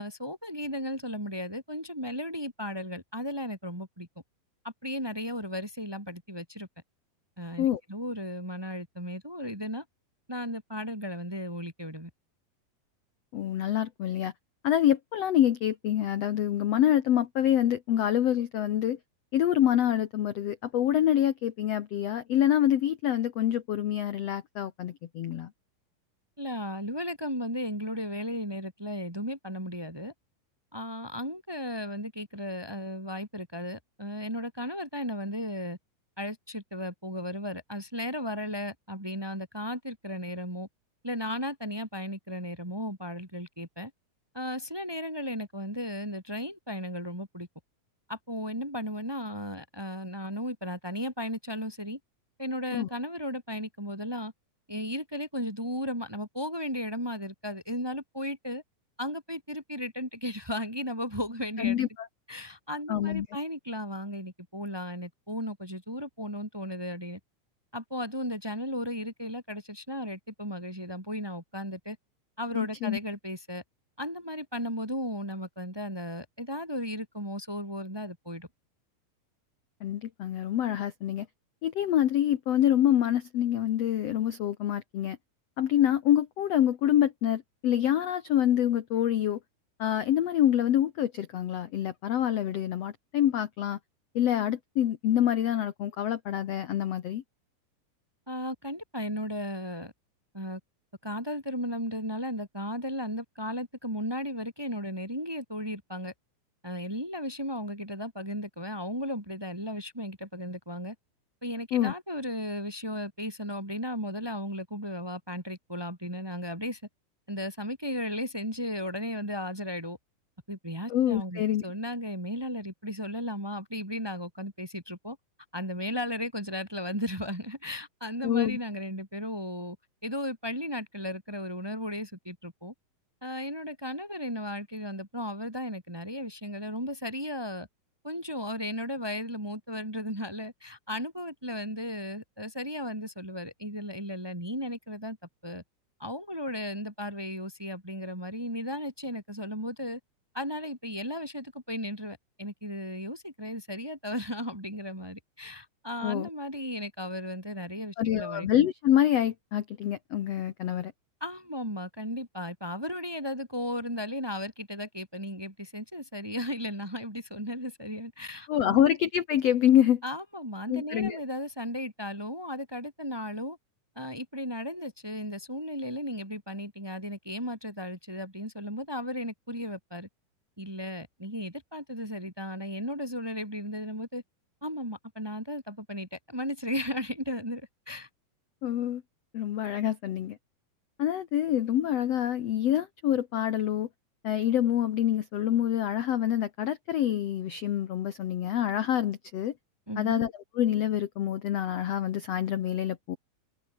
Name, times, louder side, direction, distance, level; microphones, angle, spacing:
voice 1, 0.0-4.1 4.6-6.7 7.4-9.8 10.3-12.1 26.4-30.1 30.7-35.8 36.2-40.7 41.0-43.9 44.3-47.5 48.1-52.0 52.4-54.3 54.7-58.6 59.0-61.8 62.3-67.2 67.7-72.0 72.4-73.6 74.0-78.5 98.3-99.9 100.3-100.6 101.0-106.1 106.6-111.0 111.4-116.8 117.3-120.0 120.5-125.2 125.5-129.8 130.0-132.7 133.2-137.7 138.0-145.2 145.4-145.6 146.0-150.0 150.3-158.5 161.2-168.8 170.0-173.6 174.0-180.1 180.6-184.2 184.6-188.1 199.9-200.2, equal, 10° right, 2.0 m, -35 dB
voice 2, 13.3-14.3 14.6-19.0 19.3-25.5 52.7-52.9 61.6-62.1 62.9-63.3 72.5-73.0 79.8-81.3 81.6-85.2 85.6-89.4 89.8-93.8 94.2-97.2 111.7-111.9 120.9-121.6 128.2-128.6 156.0-156.3 158.0-160.9 168.5-170.0 170.7-171.2 188.6-189.0 189.3-190.4 191.0-193.9 194.2-199.5 200.0-203.2, left 11 dB, 65° left, 1.6 m, -26 dB
omnidirectional pair, 4.3 m